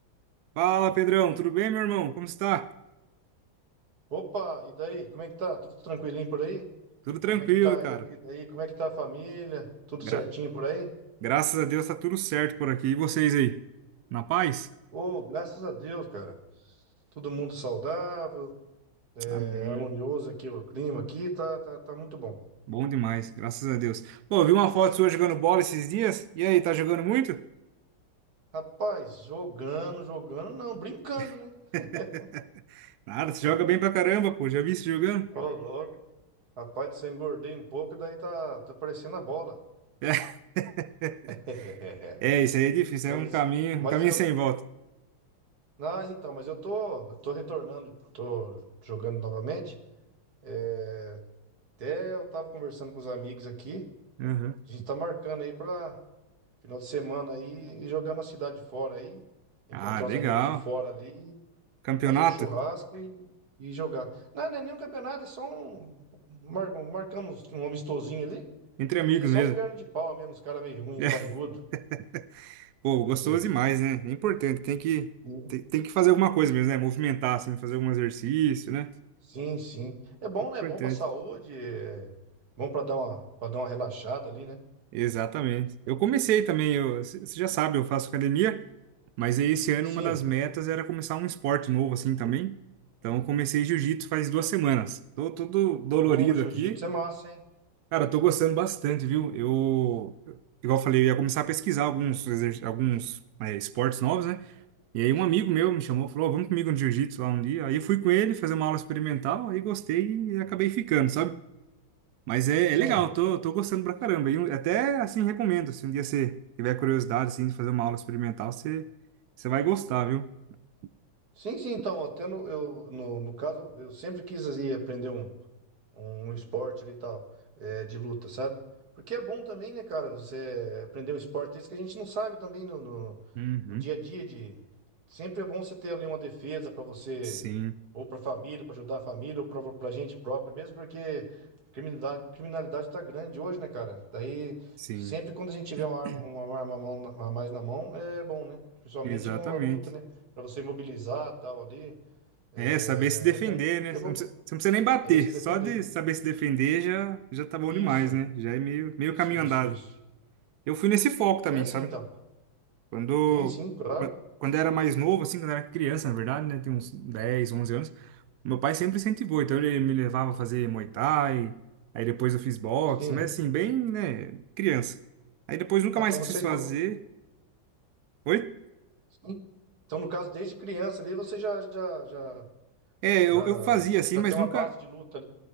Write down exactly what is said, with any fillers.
Fala, Pedrão, tudo bem, meu irmão? Como está? Opa, e daí? Como é que tá? Tudo tranquilinho por aí? Tudo Como é que tranquilo, tá? cara. E daí, como é que tá a família? Tudo Gra- certinho por aí? Graças a Deus tá tudo certo por aqui. E vocês aí? Na paz? Oh, graças a Deus, cara. Todo mundo saudável, é, Amém. harmonioso aqui, o clima aqui tá, tá, tá muito bom. Bom demais, graças a Deus. Pô, eu vi uma foto sua jogando bola esses dias. E aí, tá jogando muito? Rapaz, jogando, jogando, não, brincando, né? Nada, você joga bem pra caramba, pô. Já vi você jogando? Ô, louco. Rapaz, você engordei um pouco e daí tá, tá parecendo a bola. É, isso aí é difícil, é um Mas, caminho, um mas caminho sem eu, volta. Ah, então, mas eu tô, eu tô retornando, tô jogando novamente. É, até eu tava conversando com os amigos aqui, Uhum. a gente tá marcando aí pra final de semana aí e jogar na cidade fora aí, Ah, encontrar os amigos de legal. fora ali, fazer um Campeonato? churrasco e, e jogar. Não, não é nenhum campeonato, é só um, mar, marcamos um amistosinho ali, Entre é amigos só os mesmo. pernas de pau mesmo, os caras meio ruins, barrigudo. Pô, gostoso demais, né? É importante, tem que, tem, tem que fazer alguma coisa mesmo, né? Movimentar, assim, fazer algum exercício, né? Sim, sim. É bom, né? É bom pra Importante. saúde, é bom pra dar uma, pra dar uma relaxada ali, né? Exatamente. Eu comecei também, eu, c- você já sabe, eu faço academia, mas aí esse ano uma das Sim. metas era começar um esporte novo assim também. Então eu comecei jiu-jitsu faz duas semanas. Tô todo O dolorido jiu-jitsu é aqui. massa, hein? Cara, tô gostando bastante, viu? Eu, igual eu falei, eu ia começar a pesquisar alguns, exer- alguns é, esportes novos, né? E aí um amigo meu me chamou, falou, "Ó, vamos comigo no jiu-jitsu lá um dia." Aí eu fui com ele fazer uma aula experimental, aí gostei e acabei ficando, sabe? Mas é, é legal, Sim. tô, tô gostando pra caramba. E eu até, assim, recomendo. Se um dia você tiver curiosidade, assim, de fazer uma aula experimental, você, você vai gostar, viu? Sim, sim, então, ó, tendo, eu, no, no caso, eu sempre quis assim, aprender um, um esporte ali e tal, é, de luta, sabe? Porque é bom também, né, cara, você aprender um esporte desse que a gente não sabe também no, no, no dia a Uhum. dia de... Sempre é bom você ter ali uma defesa para você, Sim. ou para a família, para ajudar a família, ou para a gente própria, mesmo porque criminalidade, criminalidade está grande hoje, né, cara? Daí, Sim. sempre quando a gente tiver uma arma, uma arma a mão- a mais na mão, é bom, né? Principalmente numa luta, Exatamente. né? Para você mobilizar tal ali. É, saber se É, é bom. defender, né? Eu Você não precisa, você vou não precisa nem é, bater. se Só de defender. saber se defender já, já tá bom demais, Isso, né? Já é meio, meio isso, caminho isso, andado. isso. Eu fui nesse foco também, É, sim, sabe? então. Sim, Quando, sim, claro. quando eu era mais novo, assim, quando eu era criança, na verdade, né? Tinha uns dez onze anos. Meu pai sempre incentivou, então ele me levava a fazer Muay Thai, aí depois eu fiz boxe, mas Sim. assim, bem, né, criança. Aí depois nunca Ah, mais então quis você, fazer. Oi? sim. Então, no caso, desde criança ali, você já, já, já, É, eu, eu já, fazia assim, já mas tem uma base nunca. de luta ali.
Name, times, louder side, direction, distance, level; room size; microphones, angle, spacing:
voice 1, 0.6-2.7 7.1-8.0 10.0-10.2 11.2-13.6 14.1-14.7 19.3-19.9 22.7-27.4 31.2-31.3 31.7-32.4 32.7-35.3 40.0-41.4 42.2-44.6 54.2-54.6 59.7-60.6 61.8-62.5 68.8-69.6 71.0-71.2 71.9-75.1 75.5-78.9 80.6-81.0 84.9-88.6 89.2-92.6 93.0-96.8 97.9-100.4 100.6-104.5 104.9-111.4 112.3-118.8 119.4-120.3 133.4-133.9 137.3-137.7 144.8-145.1 146.1-146.2 149.0-149.8 152.6-159.8 160.7-161.9 162.9-163.6 164.0-164.1 164.4-168.1 168.4-171.6 171.9-175.0 175.5-177.0 178.3-178.5 183.0-184.7, right 12 dB, 75° right, 0.9 m, -27 dB
voice 2, 4.1-6.7 7.3-8.0 8.2-10.9 14.9-16.4 17.2-18.5 19.2-22.4 28.5-31.5 31.8-32.1 33.4-33.5 35.3-35.9 36.6-39.6 41.5-42.3 43.1-43.3 43.8-44.2 45.8-49.7 50.4-51.2 51.8-53.9 54.7-56.0 56.6-59.2 59.7-61.4 62.1-63.3 63.6-68.5 69.1-71.5 73.2-73.4 75.2-75.5 79.3-80.0 80.2-82.1 82.6-84.6 89.9-90.2 96.1-97.4 112.7-113.0 121.4-125.3 126.0-127.2 127.6-128.6 129.0-133.2 133.7-134.6 135.1-137.5 137.9-141.5 141.7-144.6 145.0-150.0 150.4-152.0 152.5-153.6 153.9-154.2 155.0-155.8 157.7-158.1 159.1-159.8 161.5-162.0 163.3-164.1 173.0-173.2 176.0-176.7 179.2-179.4 179.9-182.5 183.3-183.9 184.3-185.2, right 4 dB, 50° right, 2.2 m, -35 dB
17.5 x 12.5 x 3.2 m
omnidirectional pair, 2.2 m